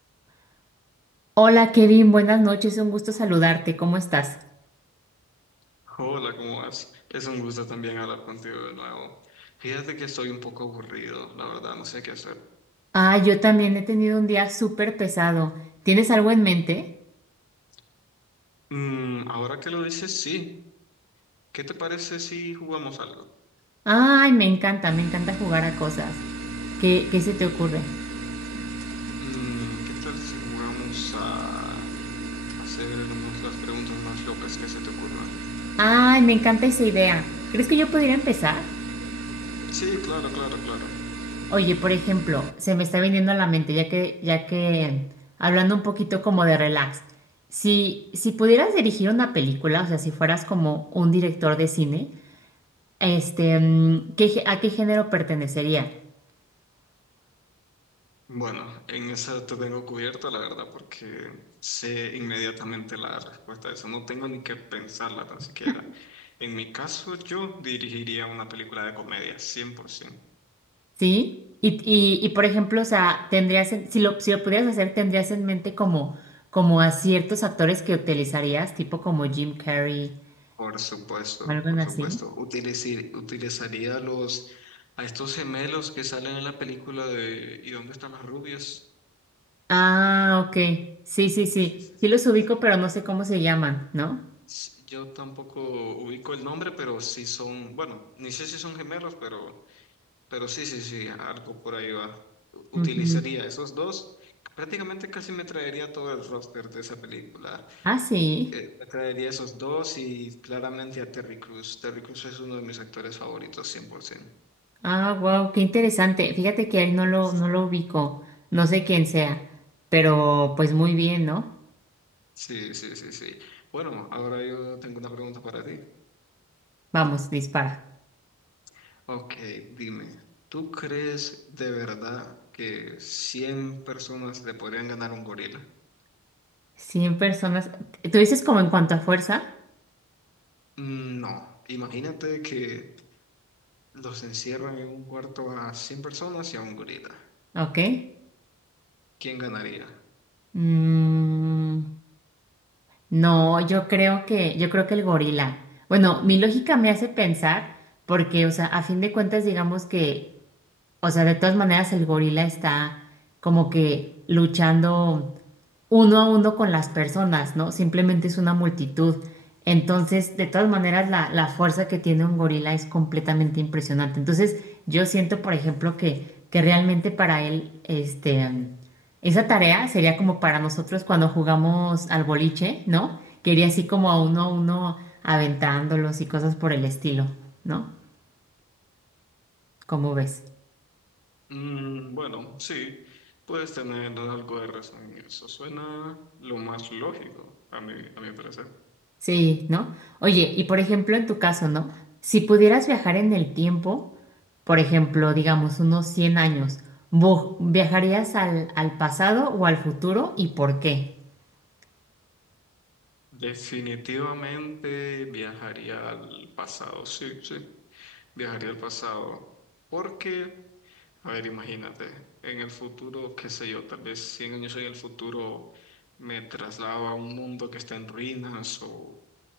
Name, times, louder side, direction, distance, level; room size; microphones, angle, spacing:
voice 1, 1.4-4.3 12.9-15.5 15.9-16.9 23.9-26.2 26.8-27.9 35.8-38.7 41.5-45.1 45.4-47.0 47.5-52.1 53.0-55.9 65.7-65.8 71.0-71.3 71.6-76.1 76.5-80.2 81.5-82.2 89.7-90.8 91.1-91.8 92.0-94.2 102.7-103.2 107.8-108.5 114.8-118.2 118.5-119.4 119.9-121.5 126.9-127.8 136.9-137.7 138.0-139.5 147.5-148.1 150.5-151.9 153.1-155.6 155.9-157.7 158.1-160.2 161.0-162.9 163.4-165.3 165.9-169.2 169.7-176.2 176.5-178.7 179.2-183.2 183.4-187.3 187.6-187.9 189.9-190.3 199.2-201.9 202.2-204.0 204.7-206.8 207.1-211.1, right 1 dB, 15° right, 0.6 m, -21 dB
voice 2, 5.9-12.3 18.7-20.5 21.5-23.2 29.2-31.9 32.6-35.3 39.7-40.9 58.3-70.2 80.6-88.8 94.5-99.9 100.3-102.2 102.5-104.3 104.6-107.9 108.5-114.3 122.4-125.8 128.7-130.2 130.5-135.6 140.8-142.8 143.9-147.3 149.2-150.0 191.5-198.7 213.3-217.6 217.9-219.4 219.9-220.5 220.8-229.2, left 4 dB, 75° left, 1.5 m, -33 dB
fridge compressor old bubbly close, 24.9-42.5, right 2 dB, 60° right, 0.8 m, -33 dB
11.5 x 9.0 x 8.9 m
head